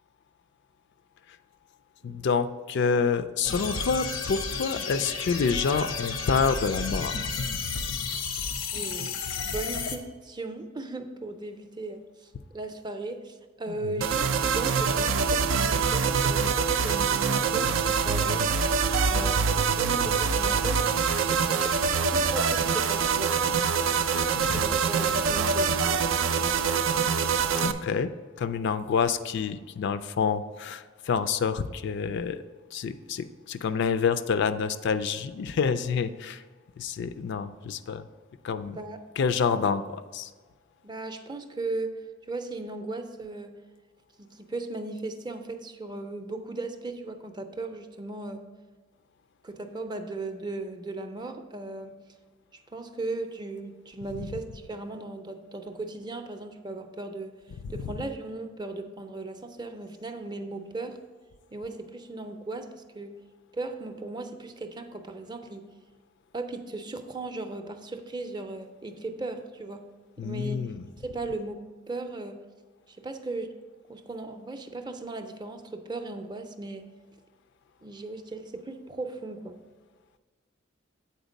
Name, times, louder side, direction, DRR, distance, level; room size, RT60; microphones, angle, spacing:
voice 1, 2.0-7.4 13.7-14.1 24.5-24.6 27.6-28.1 28.4-32.4 32.7-36.4 36.8-38.0 38.4-38.8 39.2-40.3 57.6-57.9 70.2-70.9, left 5 dB, 60° left, 12 dB, 0.4 m, -28 dB
sound 1, 3.4-10.0, left 4 dB, 90° left, 0.7 m, -32 dB
voice 2, 8.7-9.1 9.4-18.5 19.1-21.7 22.1-23.4 24.0-26.0 38.6-39.0 40.8-43.6 44.2-48.4 49.4-51.9 52.7-57.4 57.7-61.0 61.5-63.1 63.5-65.6 66.3-69.9 70.2-70.6 71.0-72.4 72.9-73.5 73.9-76.9 77.8-79.6, right 2 dB, 20° right, 6 dB, 0.5 m, -37 dB
sound 2, 14.0-27.7, right 6 dB, 75° right, 0.4 m, -25 dB
8.0 x 4.4 x 5.2 m, 1.4 s
head